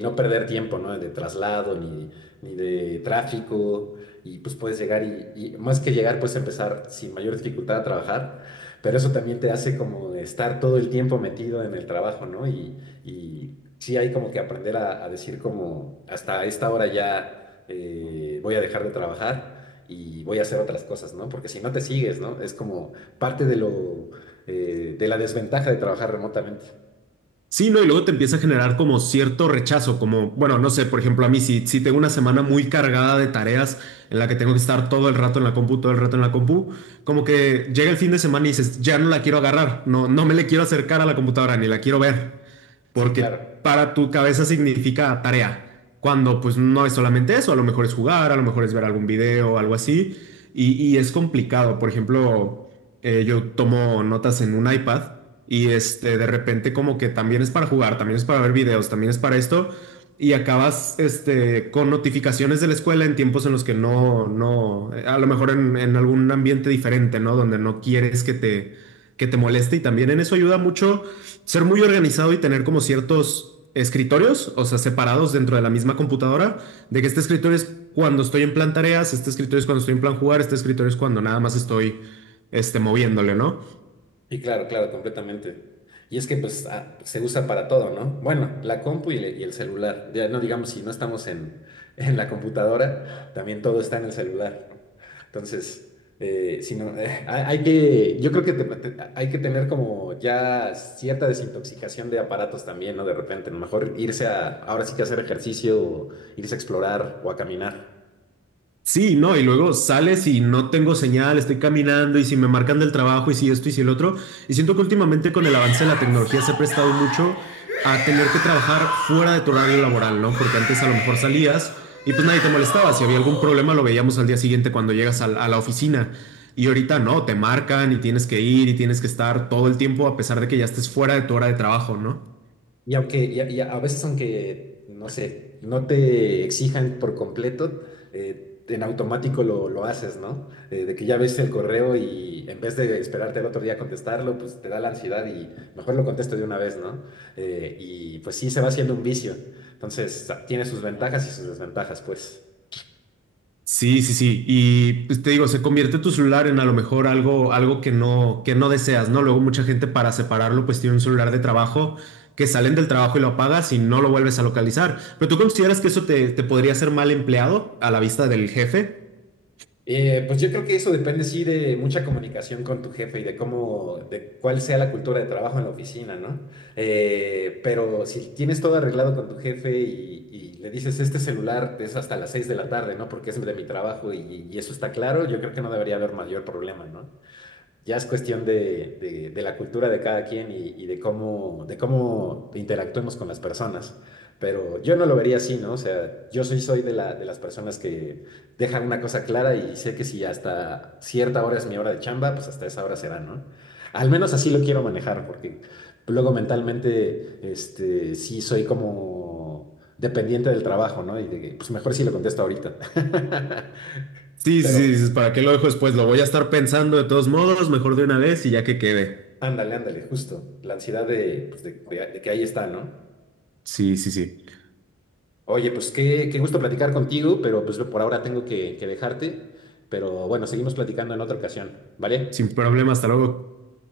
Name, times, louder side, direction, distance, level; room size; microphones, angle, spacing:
voice 1, 0.0-13.5 13.8-17.3 17.7-26.6 43.0-43.4 84.3-85.6 85.9-94.6 95.0-95.8 96.2-107.8 132.9-134.6 134.9-152.4 152.7-152.8 169.9-209.7 210.0-214.2 214.6-214.9 219.4-222.9 225.5-229.4 229.9-231.7 232.0-232.4, left 1 dB, 20° left, 0.9 m, -25 dB
voice 2, 27.5-42.3 43.0-43.3 43.6-45.6 46.0-50.2 50.5-52.6 53.0-55.1 55.5-68.7 69.2-73.4 73.8-82.0 82.5-83.6 108.9-117.6 117.8-121.7 122.1-132.2 135.0-135.1 153.7-169.0 214.4-219.2 223.7-224.3 232.4-233.5, right 6 dB, 55° right, 0.4 m, -19 dB
Yell / Screaming, 115.4-123.7, left 2 dB, 60° left, 5.5 m, -24 dB
13.5 x 12.0 x 7.9 m
head